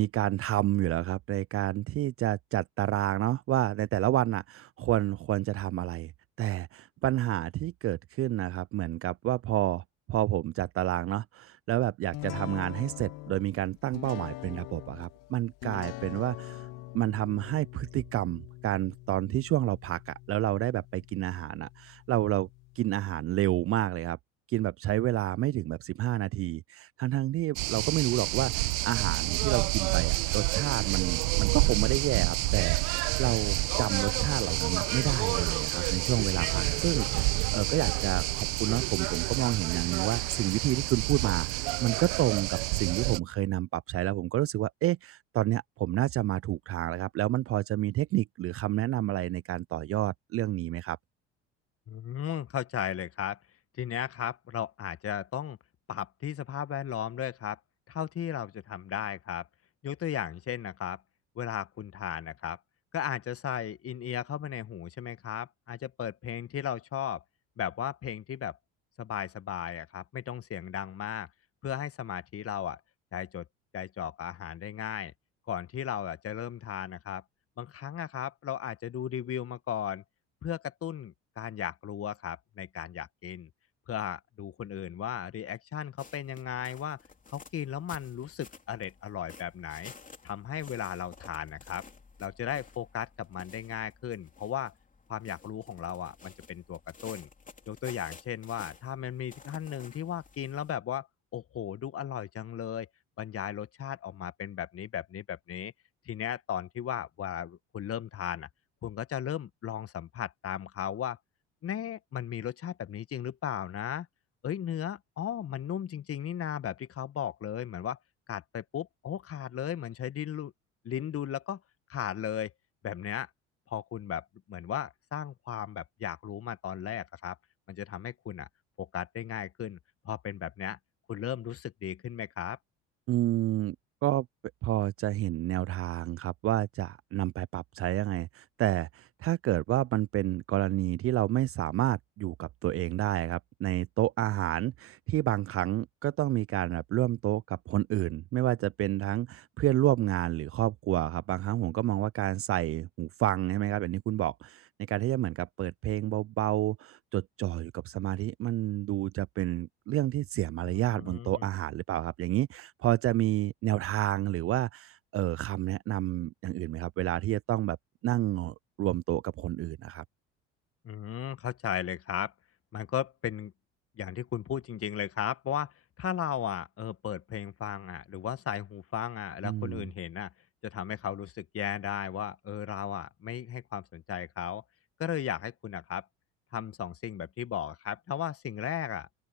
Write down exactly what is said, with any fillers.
มีการทำอยู่แล้วครับในการที่จะจัดตารางเนาะว่าในแต่ละวันน่ะควรควรจะทำอะไรแต่ปัญหาที่เกิดขึ้นนะครับเหมือนกับว่าพอพอผมจัดตารางเนาะแล้วแบบอยากจะทำงานให้เสร็จโดยมีการตั้งเป้าหมายเป็นระบบอะครับมันกลายเป็นว่ามันทำให้พฤติกรรมการตอนที่ช่วงเราพักอะแล้วเราได้แบบไปกินอาหารอะเราเรากินอาหารเร็วมากเลยครับกินแบบใช้เวลาไม่ถึงแบบสิบห้านาทีทั้งๆที่เราก็ไม่รู้หรอกว่าอาหารที่เรากินไปอะรสชาติมันมันก็คงไม่ได้แย่ครับแต่เราจำรสชาติเหล่านั้นน่ะไม่ได้เลยอะครับในช่วงเวลาพักซึ่งเอ่อก็อยากจะขอบคุณเนาะผมผมก็มองเห็นอย่างหนึ่งว่าสิ่งวิธีที่คุณพูดมามันก็ตรงกับสิ่งที่ผมเคยนำปรับใช้แล้วผมก็รู้สึกว่าเอ๊ะตอนเนี้ยผมน่าจะมาถูกทางแล้วครับแล้วมันพอจะมีเทคนิคหรือคำแนะนำอะไรในการต่อยอดเรื่องนี้ไหมครับอืมเข้าใจเลยครับทีเนี้ยครับเราอาจจะต้องปรับที่สภาพแวดล้อมด้วยครับเท่าที่เราจะทำได้ครับยกตัวอย่างเช่นนะครับเวลาคุณทานนะครับก็อาจจะใส่อินเอียร์เข้าไปในหูใช่ไหมครับอาจจะเปิดเพลงที่เราชอบแบบว่าเพลงที่แบบสบายๆอะครับไม่ต้องเสียงดังมากเพื่อให้สมาธิเราอะใจจดใจจ่อกับอาหารได้ง่ายก่อนที่เราอะจะเริ่มทานนะครับบางครั้งอะครับเราอาจจะดูรีวิวมาก่อน เพื่อกระตุ้นการอยากรู้อะครับในการอยากกินเพื่อดูคนอื่นว่ารีแอคชันเขาเป็นยังไงว่าเขากินแล้วมันรู้สึกอร็ดอร่อยแบบไหนทำให้เวลาเราทานนะครับเราจะได้โฟกัสกับมันได้ง่ายขึ้นเพราะว่าความอยากรู้ของเราอะมันจะเป็นตัวกระตุ้นยกตัวอย่างเช่นว่าถ้ามันมีท่านหนึ่งที่ว่ากินแล้วแบบว่าโอ้โหดูอร่อยจังเลยบรรยายรสชาติออกมาเป็นแบบนี้แบบนี้แบบนี้ทีเนี้ยตอนที่ว่าเวลาคุณเริ่มทานอะ คุณก็จะเริ่มลองสัมผัสตามเขาว่าแน่มันมีรสชาติแบบนี้จริงหรือเปล่านะเฮ้ยเนื้ออ้อมันนุ่มจริงๆนี่นาแบบที่เขาบอกเลยเหมือนว่ากัดไปปุ๊บโอ้ขาดเลยเหมือนใช้ดิ้นลุลิ้นดุลแล้วก็ขาดเลยแบบเนี้ยพอคุณแบบเหมือนว่าสร้างความแบบอยากรู้มาตอนแรกอะครับมันจะทำให้คุณน่ะโฟกัสได้ง่ายขึ้นพอเป็นแบบเนี้ยคุณเริ่มรู้สึกดีขึ้นไหมครับ อืมก็ปพอจะเห็นแนวทางครับว่าจะนำไปปรับใช้ยังไงแต่ถ้าเกิดว่ามันเป็นกรณีที่เราไม่สามารถอยู่กับตัวเองได้ครับในโต๊ะอาหารที่บางครั้งก็ต้องมีการแบบร่วมโต๊ะกับคนอื่นไม่ว่าจะเป็นทั้งเพื่อนร่วมงานหรือครอบครัวครับบางครั้งผมก็มองว่าการใส่หูฟังใช่ไหมครับอย่างที่คุณบอกในการที่จะเหมือนกับเปิดเพลงเบาๆจดจ่ออยู่กับสมาธิมันดูจะเป็นเรื่องที่เสียมารยาทบนโต๊ะอาหารหรือเปล่าครับอย่างงี้ พอจะมีแนวทางหรือว่าเอ่อคำแนะนำอย่างอื่นไหมครับเวลาที่จะต้องแบบนั่งรวมโต๊ะกับคนอื่นน่ะครับอืมเข้าใจเลยครับมันก็เป็นอย่างที่คุณพูดจริงๆเลยครับเพราะว่าถ้าเราอะเออเปิดเพลงฟังอะหรือว่าใส่หูฟังอะแล้อืมวคนอื่นเห็นน่ะจะทำให้เขารู้สึกแย่ได้ว่าเออเราอะไม่ให้ความสนใจเขาก็เลยอยากให้คุณน่ะครับทำสองสิ่งแบบที่บอกอะครับถ้าว่าสิ่งแรกอะ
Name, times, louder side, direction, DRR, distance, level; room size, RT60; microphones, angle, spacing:
voice 1, 0.0-6.1 6.4-16.6 16.9-22.5 22.8-24.2 24.5-51.0 133.1-133.8 134.0-134.3 134.6-167.8 168.0-170.0 179.4-179.9, right 14 dB, 40° right, 0.5 m, -29 dB
sound 1, 12.1-23.6, left 19 dB, 65° left, 2.2 m, -44 dB
sound 2, 27.6-43.2, right 25 dB, 75° right, 1.2 m, -29 dB
voice 2, 51.9-53.4 53.8-55.6 55.9-57.6 57.9-59.5 59.8-61.0 61.3-62.6 62.9-67.2 67.6-68.6 69.0-71.3 71.6-72.8 73.1-73.4 73.7-75.1 75.5-77.2 77.6-80.0 80.4-83.5 83.9-87.0 87.3-89.9 90.2-91.8 92.2-94.7 95.1-97.3 97.7-101.1 101.3-102.9 103.2-105.7 106.0-108.5 108.8-111.2 111.6-114.1 114.4-118.0 118.3-120.5 120.8-121.6 121.9-122.5 122.8-123.3 123.7-127.4 127.7-128.5 128.8-129.8 130.0-130.8 131.1-132.6 160.7-161.5 170.8-172.3 172.7-173.5 174.0-180.3 180.6-184.6 185.0-186.0 186.5-189.1, left 10 dB, 40° left, 1.6 m, -35 dB
sound 3, 86.0-100.7, left 4 dB, 25° left, 3.2 m, -53 dB
open air
hypercardioid pair, 75°, 34 cm